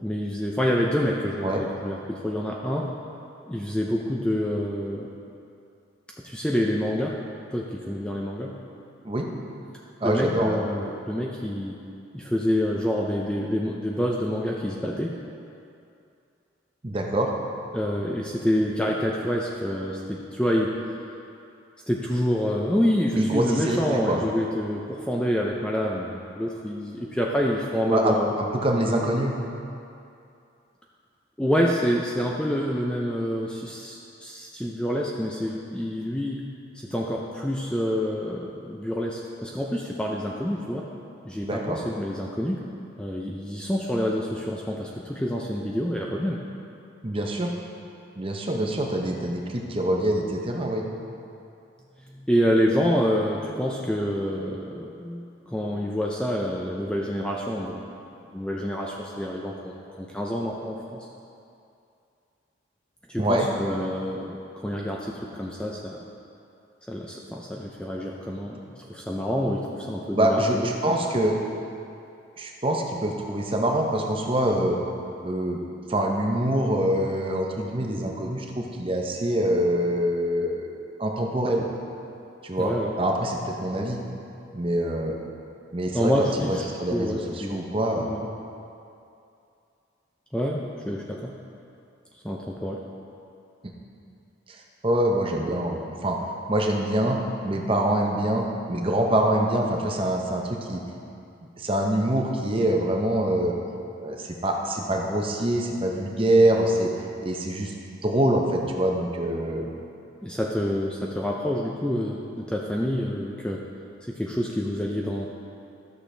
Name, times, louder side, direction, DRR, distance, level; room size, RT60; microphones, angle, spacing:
voice 1, 0.0-2.9 3.5-5.1 6.2-7.2 7.5-8.5 10.0-11.8 12.1-15.1 17.7-20.7 21.9-28.3 31.4-36.4 36.7-40.9 41.2-42.6 43.0-46.4 52.0-57.9 58.3-61.1 63.1-66.0 66.9-70.7 82.6-82.9 85.9-87.6 87.9-88.3 90.3-91.3 92.2-92.8 110.2-113.6 114.1-115.3, equal, 5° left, -2 dB, 0.4 m, -27 dB
voice 2, 10.0-10.6 16.8-17.3 23.1-24.2 27.9-29.3 41.4-41.8 47.0-47.5 48.2-50.8 63.2-63.5 70.1-71.4 72.4-74.8 75.2-75.6 75.9-80.7 81.0-81.7 82.4-84.0 84.5-85.1 85.7-88.1 94.8-96.2 96.5-97.2 97.4-100.8 101.6-103.5 104.0-106.9 107.2-107.7 108.0-109.7, right 1 dB, 25° right, 1 dB, 0.7 m, -25 dB
12.5 x 6.7 x 3.3 m, 2.6 s
head